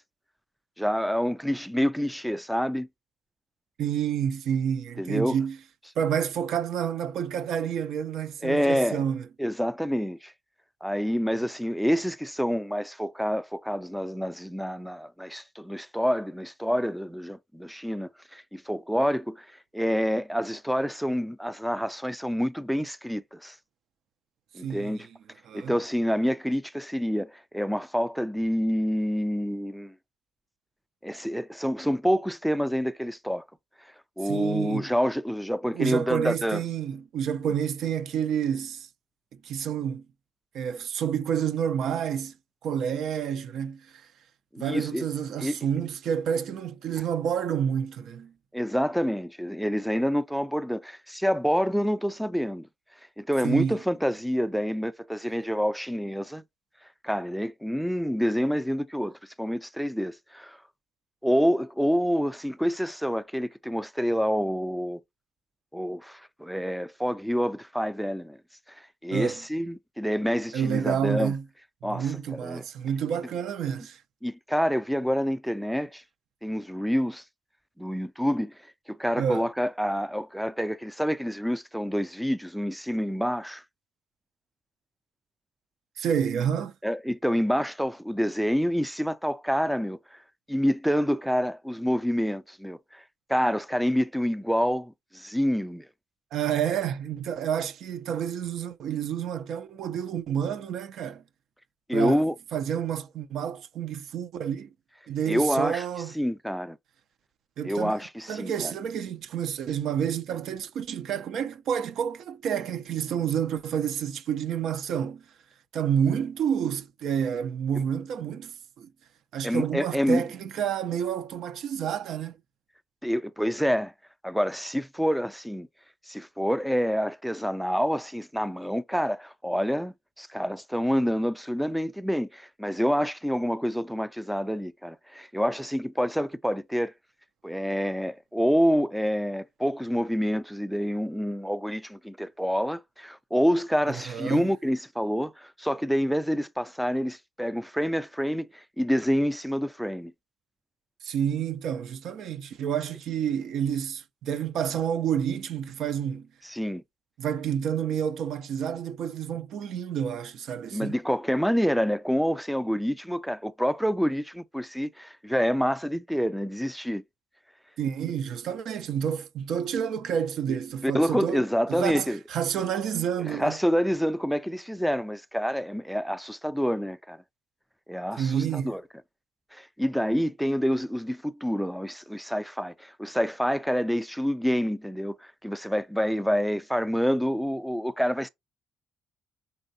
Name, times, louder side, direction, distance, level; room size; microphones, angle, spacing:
voice 1, 0.8-2.9 5.0-5.4 8.4-9.0 9.4-10.3 10.8-19.5 19.7-23.6 24.5-25.1 25.5-29.9 31.0-33.4 34.2-36.6 44.5-45.0 45.4-45.6 48.5-52.7 53.2-56.4 57.0-60.6 61.2-65.0 65.7-68.4 68.7-71.3 71.8-72.6 74.2-76.0 76.4-77.2 77.8-78.5 78.9-83.6 86.8-90.2 90.5-93.0 93.3-95.9 101.9-102.3 105.3-105.8 106.1-106.8 107.6-108.7 117.7-117.8 119.4-120.2 123.0-123.9 124.2-125.7 126.1-136.9 137.4-150.1 156.4-156.8 160.7-167.0 170.8-172.2 173.2-177.2 177.9-178.8 179.5-188.3, equal, ahead, 0.3 m, -27 dB
voice 2, 3.8-5.6 6.0-9.3 24.6-25.0 25.5-25.8 34.2-34.9 35.7-38.9 39.4-40.0 40.5-42.3 42.6-44.1 44.6-48.3 53.4-53.8 69.1-69.4 70.5-71.4 71.8-74.0 79.2-79.5 86.0-86.7 96.3-101.2 101.9-102.2 102.5-104.7 105.1-106.1 107.6-107.9 108.3-115.2 115.7-118.9 119.3-122.4 144.1-144.5 151.0-156.3 157.2-161.0 167.8-171.4 171.7-173.6 178.2-178.7, right 8 dB, 75° right, 0.5 m, -29 dB
5.4 x 3.3 x 2.6 m
cardioid pair, 90°, 0 cm